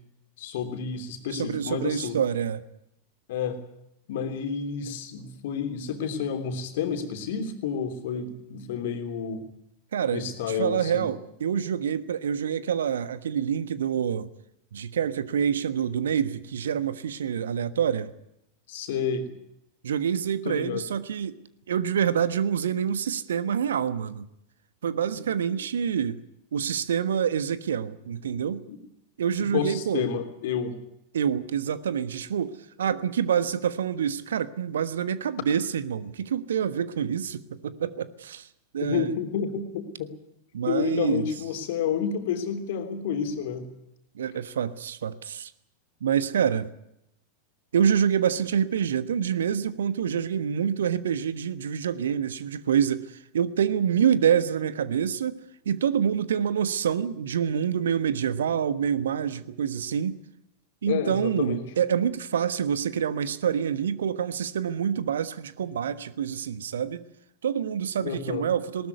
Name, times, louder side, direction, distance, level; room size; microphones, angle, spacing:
voice 1, 0.4-2.2 3.3-3.6 4.1-9.4 10.1-11.1 18.7-19.3 20.4-20.8 25.1-25.6 28.7-28.8 29.5-30.8 38.8-40.1 40.6-43.7 60.9-61.7 68.0-68.5, left 7 dB, 55° left, 3.3 m, -30 dB
voice 2, 1.4-2.6 9.9-14.3 14.7-18.1 19.8-21.4 21.7-24.3 24.8-26.2 26.5-28.7 29.2-30.1 31.1-38.5 38.7-39.1 40.5-41.3 44.1-45.5 46.0-46.7 47.7-55.4 55.6-60.2 60.8-67.0 67.4-68.9, right 8 dB, 65° right, 1.3 m, -27 dB
20.0 x 18.5 x 9.5 m
figure-of-eight pair, 90°, 0 cm